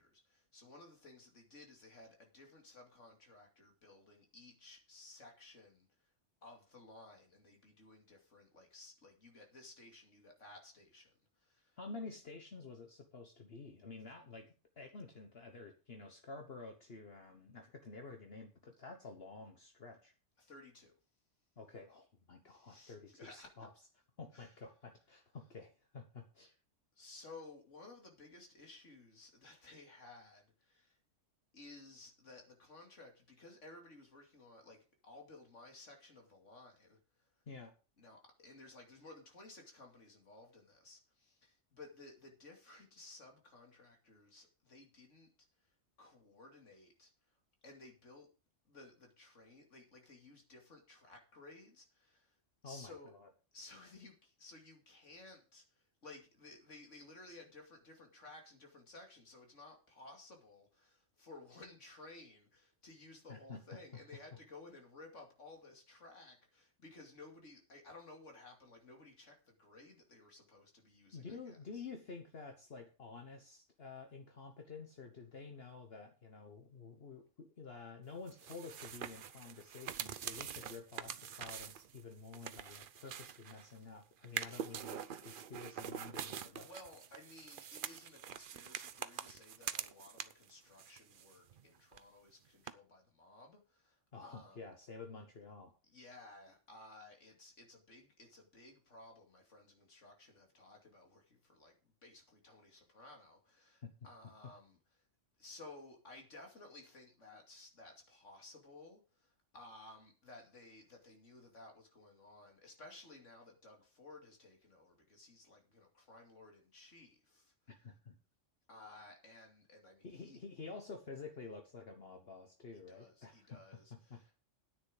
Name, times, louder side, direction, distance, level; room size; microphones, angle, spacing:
voice 1, 0.0-6.1 6.4-11.8 20.4-20.9 22.5-23.7 24.3-24.6 27.0-31.0 31.5-37.3 38.0-45.3 46.0-47.1 47.6-48.3 48.7-52.4 52.6-53.1 53.5-71.8 83.5-83.8 86.5-94.6 95.9-104.8 105.4-117.5 118.7-120.4 122.7-124.4, left 2 dB, 75° left, 2.9 m, -57 dB
voice 2, 11.8-20.1 21.6-23.7 24.2-26.5 37.5-37.7 52.6-53.3 63.3-63.6 71.1-86.7 94.1-95.7 117.7-118.2 120.0-123.6 123.9-124.2, left 4 dB, 55° left, 1.4 m, -50 dB
sound 1, 78.3-83.8 84.2-90.5 90.8-91.7 91.9-92.0 92.7-92.8, right 8 dB, 55° right, 0.7 m, -45 dB
10.0 x 9.5 x 5.0 m
omnidirectional pair, 1.3 m